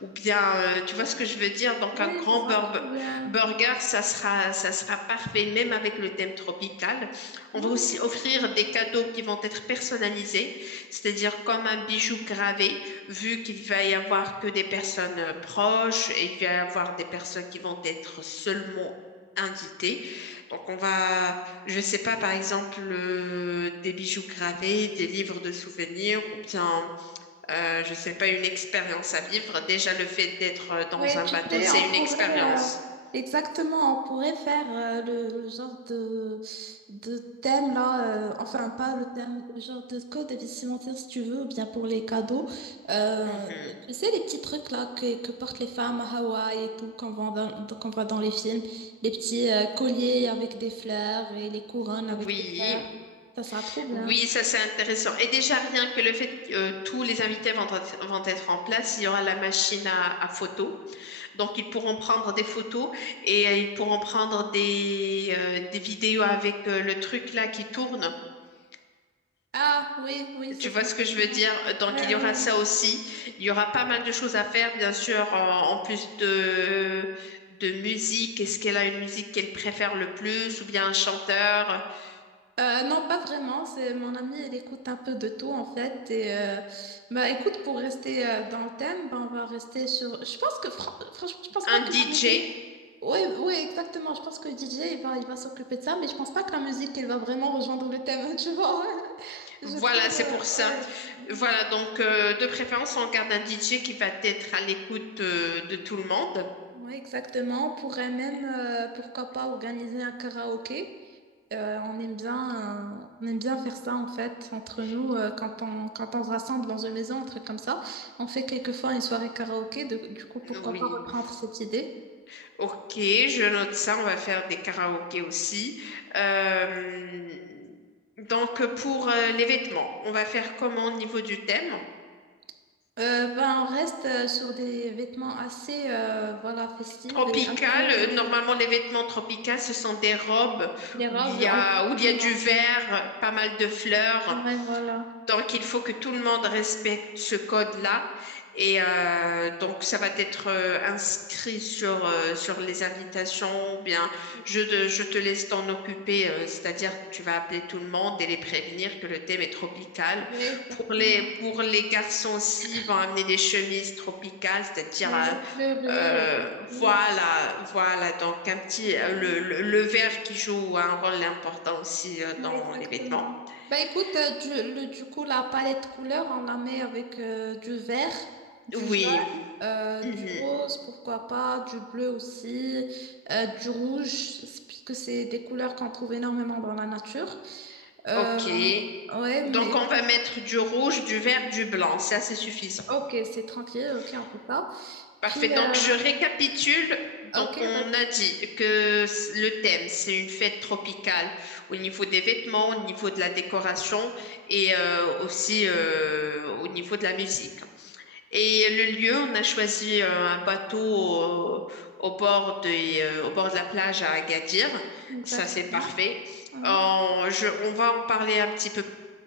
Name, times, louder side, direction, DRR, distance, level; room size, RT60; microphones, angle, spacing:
voice 1, 0.0-18.9 19.4-27.1 27.5-32.8 43.3-43.8 52.1-52.8 53.5-68.1 70.6-82.2 91.7-92.4 99.5-106.5 120.4-121.0 122.3-127.8 128.2-131.8 137.1-144.4 145.3-160.6 160.9-165.6 165.9-173.2 173.5-173.7 178.7-179.2 180.0-180.4 188.1-188.8 189.5-192.8 195.2-197.0 197.2-218.8, left 5 dB, 65° left, 8 dB, 0.5 m, -27 dB
voice 2, 1.9-2.5 2.8-3.3 7.5-8.0 8.3-8.5 31.0-32.7 33.1-52.3 52.6-52.8 53.4-54.1 69.5-70.7 71.1-71.4 71.9-72.5 82.6-92.3 93.0-100.9 101.2-101.4 106.7-110.9 111.5-121.8 133.0-138.1 140.9-141.6 142.0-142.3 144.3-145.1 160.3-161.3 162.6-162.9 165.0-166.9 169.2-169.4 172.4-173.3 173.7-178.3 178.7-188.7 189.1-190.0 192.9-196.0 197.3-197.8 215.1-215.4 215.7-215.9 216.5-216.8, right 3 dB, 60° right, 9 dB, 0.5 m, -30 dB
12.0 x 7.1 x 2.7 m, 1.5 s
head